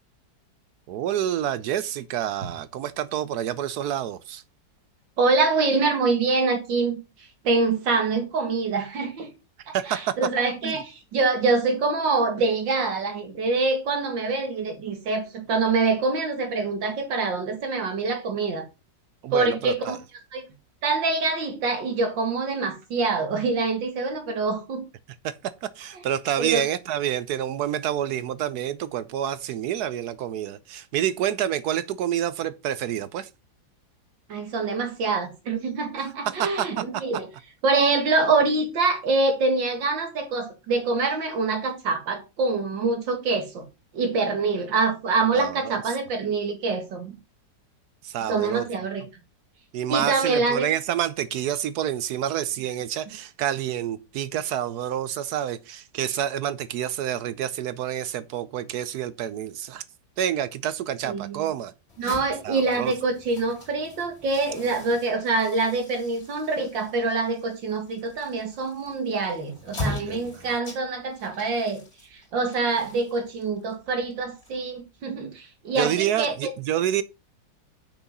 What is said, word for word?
Hola Jessica, ¿cómo está todo por allá por esos lados? Hola Wilmer, muy bien aquí pensando en comida. Tú sabes que yo, yo soy como delgada, la gente de cuando me ve di- dice, pues, cuando me ve comiendo se pregunta que para dónde se me va a mí la comida, Bueno, pero porque como está, yo soy tan delgadita y yo como demasiado y la gente dice, bueno, pero pero está bien, entonces, está bien, tiene un buen metabolismo también y tu cuerpo asimila bien la comida. Mira y cuéntame, ¿cuál es tu comida fre- preferida, pues? ay, son demasiadas. Mira, por ejemplo, ahorita eh, tenía ganas de, cos- de comerme una cachapa con mucho queso y pernil. Ah, amo las cachapas de Sabroso, pernil y queso. Son sabroso. demasiado ricas. Y Y más si también le las ponen de... esa mantequilla así por encima recién hecha, calientica, sabrosa, ¿sabes? Que esa mantequilla se derrite así le ponen ese poco de queso y el pernil. ¡Sa! Venga, aquí está su cachapa, Sí. coma. No, y las de Sabroso. cochino frito, que, la- porque, o sea, las de pernil son ricas, pero las de cochino frito también son mundiales. O sea, a mí me encanta una cachapa de, o sea, de cochinito frito así. Y Yo a ti diría, que, yo diría.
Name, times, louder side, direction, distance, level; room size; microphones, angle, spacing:
voice 1, 0.9-4.4 9.7-10.1 10.6-10.8 19.2-20.0 25.2-33.3 36.3-37.0 45.3-45.8 48.0-48.7 49.7-59.8 60.2-61.7 62.0-62.2 62.4-62.9 70.0-70.3 75.8-77.0, right 10 dB, 70° right, 1.0 m, -28 dB
voice 2, 5.2-7.0 7.4-9.3 9.7-18.7 19.3-20.0 20.3-20.4 20.8-24.9 26.4-26.6 34.3-37.3 37.6-43.7 43.9-47.2 48.3-49.0 49.9-50.7 61.1-61.4 62.0-71.8 72.1-76.5, right 3 dB, 85° right, 2.5 m, -25 dB
sound 1, 61.9-75.0, left 2 dB, 35° left, 2.9 m, -41 dB
6.9 x 6.1 x 5.4 m
omnidirectional pair, 2.0 m